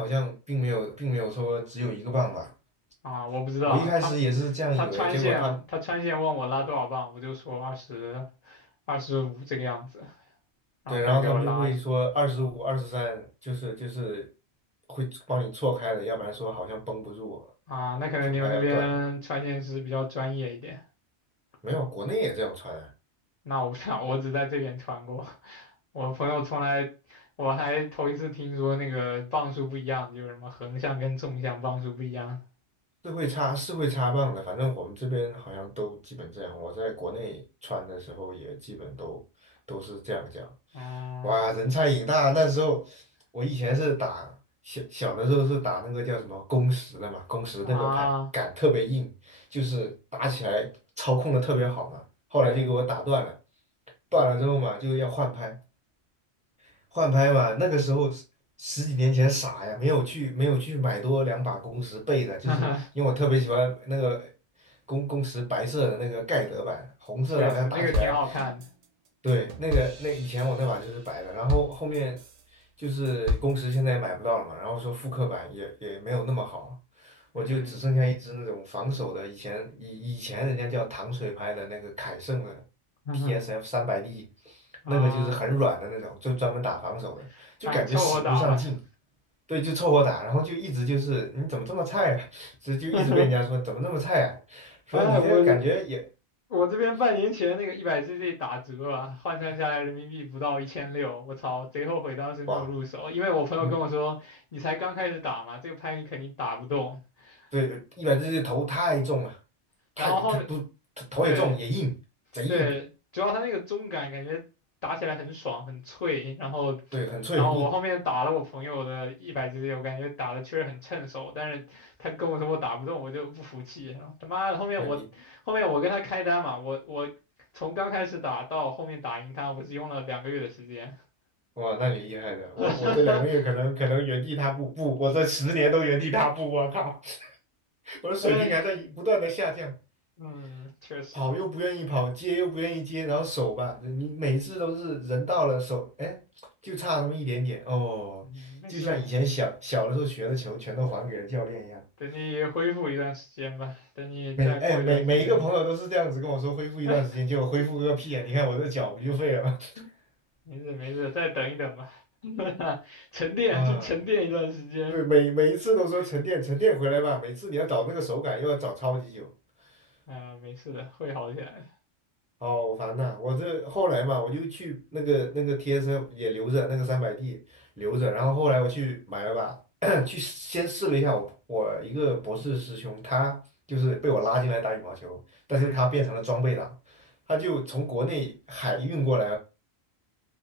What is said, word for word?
好像并没有，并没有说只有一个磅吧。啊，我不知道。我一开始也是这样以为，他穿线他他穿线问我拉多少磅，我就说二十二十五这个样子。对，然后他们就会说二十五、二十三，就是就是会帮你错开的，要不然说好像绷不住。啊，那可能你们那边穿线师比较专业一点。没有，国内也这样穿。那我不知道，我只在这边穿过。我朋友从来，我还头一次听说那个磅数不一样，就是什么横向跟纵向磅数不一样。是会差，是会差磅的。反正我们这边好像都基本这样。我在国内穿的时候也基本都都是这样讲。嗯、哇，人菜瘾大。那时候我以前是打小小的时候是打那个叫什么弓石的嘛，弓石那个杆杆特别硬，就是打起来操控的特别好嘛。后来就给我打断了，断了之后嘛就要换拍。换拍嘛，那个时候十几年前傻呀，没有去没有去买多两把弓石备的，就是因为我特别喜欢那个弓弓石白色的那个盖德版，红色的好像打起来。那个挺好看的。对，那个那以前我那把就是白的，然后后面就是弓石现在买不到了嘛，然后说复刻版也也没有那么好，我就只剩下一支那种防守的，以前以以前人家叫糖水牌的那个凯盛的 P S F 三百 D。那个就是很软的那种，就专门打防守的，就感觉使不上劲。对，就凑合打，然后就一直就是你怎么这么菜啊？就就一直被人家说怎么那么菜啊？所以你这感觉也。我这边半年前那个一百 C C 打折了，换算下来人民币不到一千六，我操，贼后悔当时没有入手，因为我朋友跟我说、嗯、你才刚开始打嘛，这个拍你肯定打不动。对，一百 C C 头太重了，太不头也重也硬，贼硬。对，主要它那个中感感觉。打起来很爽，很脆，然后对，很脆。然后我后面打了我朋友的一百 C C， 我感觉打的确实很趁手，但是他跟我说我打不动，我就不服气。他妈的，后面我后面我跟他开单嘛，我我从刚开始打到后面打赢他，我只用了两个月的时间。哇，那你厉害的，我我这两个月可能可能原地踏步，不，我这十年都原地踏步，我靠，我的水平还在不断的下降。嗯，确实。跑又不愿意跑，接又不愿意接，然后手吧，你每次都是人到了手，哎，就差那么一点点哦，就像以前小小的时候学的球全都还给了教练一样。等你恢复一段时间吧，等你再过一段时间。哎，每每一个朋友都是这样子跟我说，恢复一段时间，结果恢复个屁啊！你看我这脚不就废了吗？没事没事，再等一等吧。沉淀，啊、沉淀一段时间。对，每每一次都说沉淀，沉淀回来吧。每次你要找那个手感，又要找超级久。啊，没事的，会好起来的。好烦呐！我这后来嘛，我就去那个那个 T S F 也留着，那个三百 D 留着，然后后来我去买了把，去先试了一下我我一个博士师兄，他就是被我拉进来打羽毛球，但是他变成了装备党，他就从国内海运过来。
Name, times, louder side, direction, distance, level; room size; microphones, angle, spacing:
voice 1, 0.0-2.5 3.7-5.6 10.9-14.3 14.9-17.4 18.3-18.9 21.6-22.9 33.0-39.2 39.7-40.5 40.8-43.0 43.3-44.3 44.6-48.1 48.3-52.0 52.3-53.4 54.1-55.6 56.9-58.2 58.6-62.7 63.0-64.3 64.9-68.2 69.2-72.2 72.8-82.6 83.1-84.6 84.9-88.8 89.5-96.1 102.5-102.7 103.6-103.7 107.5-109.4 110.0-110.6 111.0-111.9 112.3-112.7 116.9-117.7 124.8-125.0 131.6-137.4 137.9-139.8 141.1-146.2 146.6-151.8 154.4-159.7 160.8-161.0 163.5-163.8 164.9-169.3 172.4-183.4 183.7-185.2 185.5-189.4, equal, 10° right, 0.4 m, -27 dB
voice 2, 3.0-4.1 4.7-10.1 10.9-11.7 17.7-20.8 23.5-25.7 25.9-32.4 40.7-41.3 47.6-48.3 52.4-52.7 62.5-62.9 67.3-68.7 77.3-77.8 83.1-83.4 84.8-85.4 87.4-88.7 92.9-93.3 94.9-95.6 96.5-107.5 110.0-110.4 111.2-111.5 112.5-112.9 113.1-114.4 114.8-116.8 117.4-127.1 127.5-130.9 132.6-133.2 138.2-138.6 140.2-141.2 148.3-149.1 152.0-155.4 156.8-157.0 159.8-159.9 160.5-165.0 170.1-171.6 185.5-185.9, left 3 dB, 55° left, 0.4 m, -30 dB
sound 1, 67.1-67.6 67.9-72.4 72.8-73.8, left 2 dB, 80° right, 0.9 m, -32 dB
2.5 x 2.1 x 2.6 m
omnidirectional pair, 1.2 m